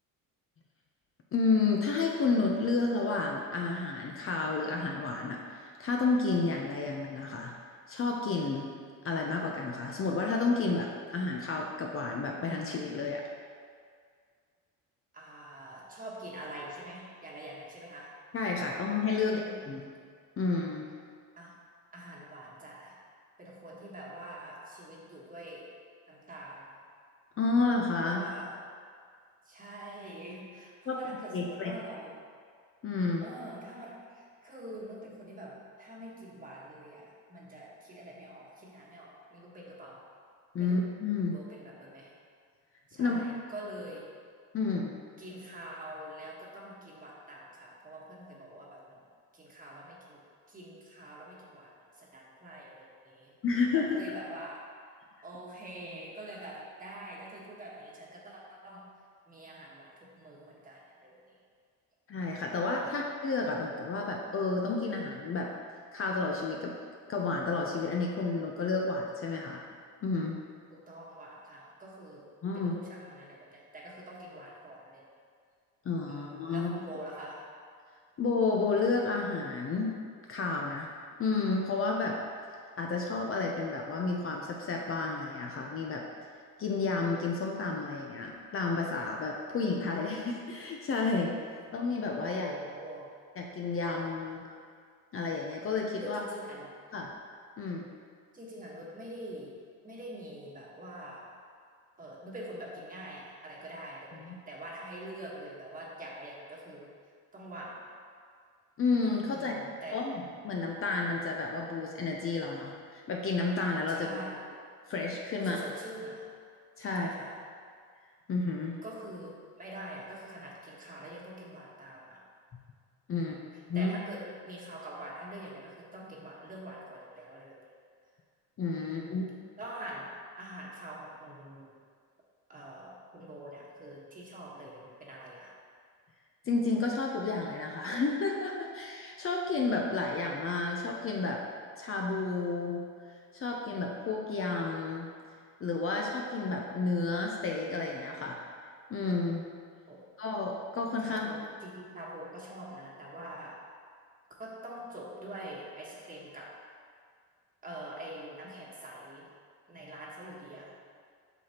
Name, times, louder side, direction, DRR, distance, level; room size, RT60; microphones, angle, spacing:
voice 1, 1.3-7.5 7.9-8.7 9.0-13.2 18.3-19.8 20.4-20.9 27.4-28.2 30.9-31.0 31.3-31.7 32.8-33.2 40.5-41.4 43.0-43.2 44.5-44.9 53.4-54.2 62.1-65.5 65.9-66.7 67.1-69.6 70.0-70.4 72.4-72.8 75.8-76.7 78.2-79.9 80.3-80.9 81.2-82.2 82.8-86.1 86.6-91.4 91.7-92.5 93.4-94.4 95.1-96.2 96.9-97.1 97.6-97.9 104.3-104.4 108.8-109.6 109.9-114.2 114.9-115.6 116.8-117.1 118.3-118.8 123.1-123.4 123.7-124.0 128.6-129.3 136.5-141.4 141.8-142.8 143.3-145.1 145.6-148.4 148.9-149.5 150.2-151.3, left 4 dB, 40° left, 0 dB, 0.6 m, -31 dB
voice 2, 15.1-18.2 19.2-19.6 21.4-21.5 21.9-23.0 23.4-25.7 26.1-26.8 28.0-28.6 29.4-32.2 33.2-40.0 40.6-40.9 41.2-42.1 42.9-44.1 45.2-49.0 49.3-53.3 53.7-54.7 55.2-58.9 59.3-61.4 62.8-62.9 70.7-72.3 72.5-75.0 76.1-77.5 92.4-93.1 96.0-96.7 98.3-101.3 102.0-106.9 107.3-107.9 109.3-110.1 113.9-114.4 115.4-116.3 116.8-117.4 118.8-122.2 123.1-123.5 123.7-127.6 128.8-129.2 129.6-131.7 132.5-135.6 149.9-150.1 151.0-153.6 154.3-156.6 157.6-159.3 159.7-160.8, right 1 dB, 25° right, -4 dB, 1.3 m, -45 dB
8.1 x 5.7 x 2.9 m, 2.1 s
cardioid pair, 120°, 36 cm